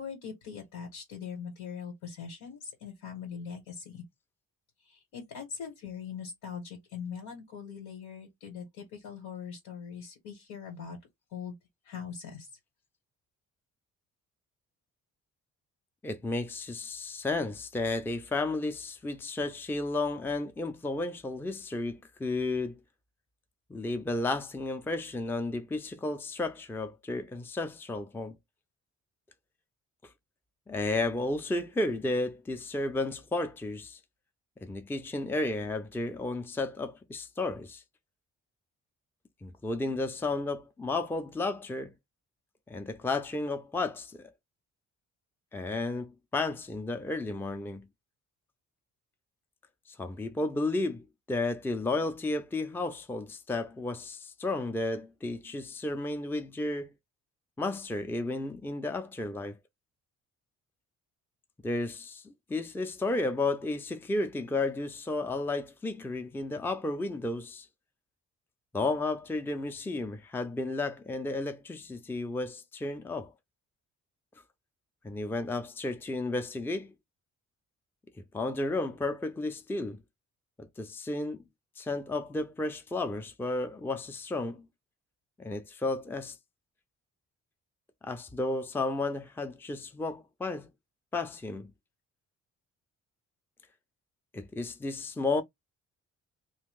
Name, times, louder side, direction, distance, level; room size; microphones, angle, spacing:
voice 1, 0.0-4.0 4.8-11.0 11.3-11.5 11.8-12.5, left 7 dB, 90° left, 1.6 m, -41 dB
voice 2, 16.0-22.7 23.7-28.3 30.7-34.0 34.6-37.8 39.4-41.9 42.7-44.3 45.5-47.9 49.9-56.9 57.6-59.6 61.6-67.7 68.7-73.3 75.0-76.9 78.3-80.0 80.6-81.5 81.8-84.7 85.4-86.4 88.0-90.7 91.1-91.7 94.3-95.4, left 2 dB, 5° left, 0.5 m, -33 dB
2.5 x 2.2 x 3.6 m
cardioid pair, 90°, 30 cm